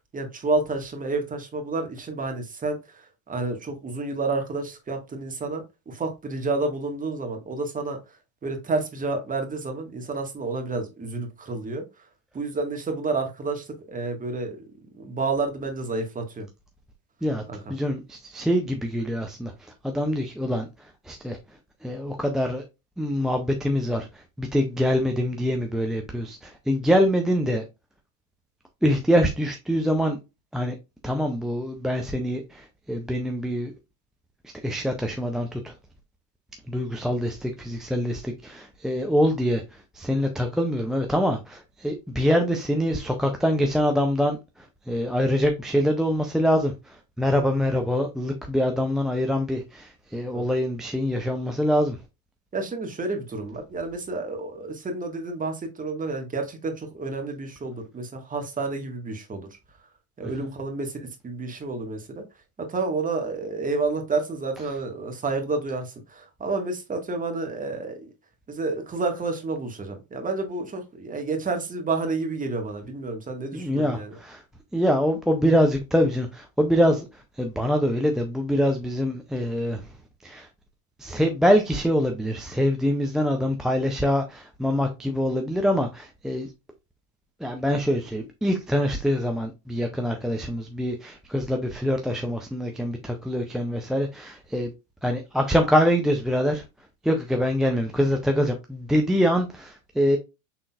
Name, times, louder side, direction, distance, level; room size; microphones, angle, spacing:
voice 1, 0.0-3.0 3.3-8.0 8.4-11.8 12.3-14.6 14.9-16.5 17.5-17.7 50.3-50.4 52.5-59.5 60.2-62.2 62.7-68.0 68.5-74.1, right 3 dB, 20° right, 1.5 m, -30 dB
voice 2, 17.7-20.7 21.1-21.4 21.8-22.6 23.0-27.6 28.8-30.2 30.5-30.8 31.0-33.7 34.6-35.7 36.7-44.4 44.9-52.0 60.2-60.5 73.5-74.4 74.7-77.1 77.4-79.8 80.2-80.5 81.0-86.5 87.4-94.7 95.0-96.6 97.0-100.2, equal, ahead, 0.3 m, -24 dB
5.9 x 3.7 x 2.3 m
hypercardioid pair, 110°, 44 cm